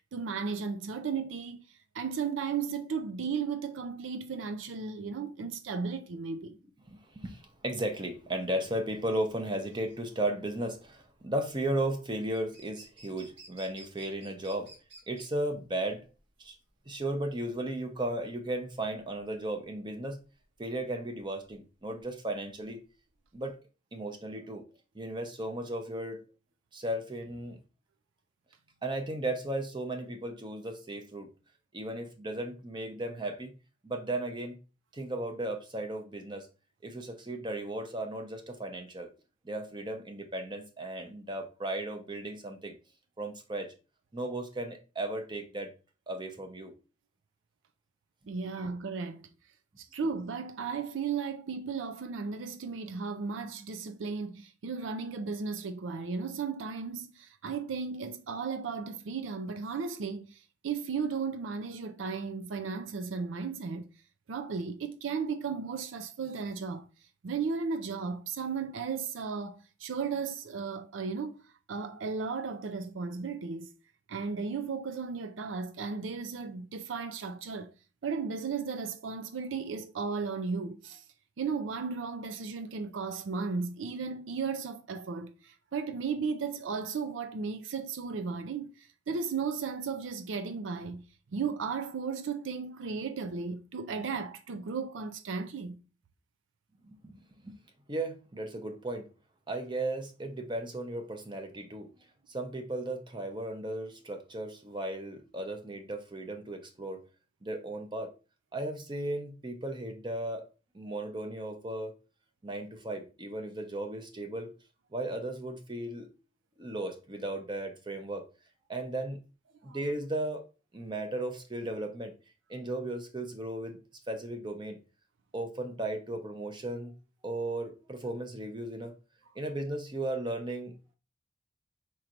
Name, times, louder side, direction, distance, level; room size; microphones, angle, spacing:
voice 1, 0.1-1.6 1.9-6.6 48.3-49.3 49.8-63.9 64.3-66.9 67.2-71.4 71.7-73.7 74.1-77.7 78.0-81.0 81.4-91.0 91.3-95.8 119.7-119.8, right 5 dB, 90° right, 0.5 m, -35 dB
voice 2, 6.9-14.7 15.1-16.0 16.4-16.5 16.9-20.2 20.6-22.8 23.3-23.6 23.9-24.6 24.9-26.2 26.7-27.6 28.8-31.3 31.7-33.5 33.8-34.6 34.9-36.5 36.8-39.1 39.4-42.8 43.2-43.7 44.1-45.7 46.1-46.7 96.8-97.6 97.9-99.1 99.5-101.9 102.3-107.0 107.4-108.1 108.5-110.4 110.7-111.9 112.4-114.5 114.9-116.1 116.6-118.2 118.7-119.2 119.6-120.4 120.7-122.1 122.5-123.8 124.1-124.8 125.3-126.9 127.2-128.9 129.3-130.8, right 1 dB, 25° right, 0.7 m, -35 dB
sound 1, 7.2-23.5, right 2 dB, 65° right, 1.9 m, -57 dB
4.5 x 4.4 x 2.5 m
head